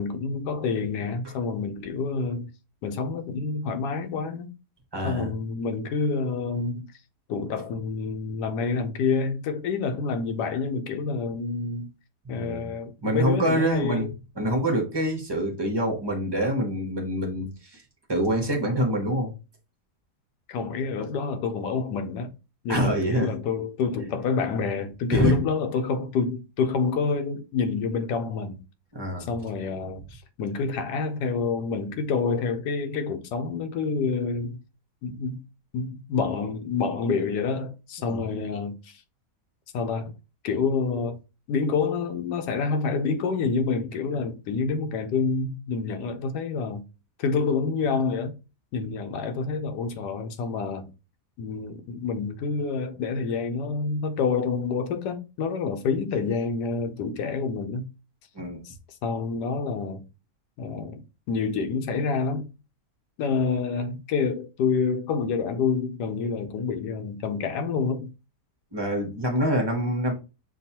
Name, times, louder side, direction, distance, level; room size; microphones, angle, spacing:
voice 1, 0.0-2.5 2.8-4.5 5.0-6.9 7.3-11.9 12.3-14.1 20.5-22.3 22.6-28.6 29.2-34.6 35.0-35.4 35.7-39.0 39.7-40.1 40.4-41.2 41.5-46.8 47.2-48.4 48.7-50.9 51.4-57.9 58.6-58.7 59.0-60.0 60.6-62.5 63.2-68.1, left 5 dB, 85° left, 1.2 m, -28 dB
voice 2, 4.9-5.3 12.3-12.7 13.0-14.1 14.4-17.8 18.1-19.3 22.7-23.4 25.1-25.4 28.9-29.3 38.1-38.2 58.3-58.6 68.7-70.1, right 1 dB, 35° right, 0.4 m, -25 dB
6.0 x 2.3 x 2.8 m
omnidirectional pair, 1.7 m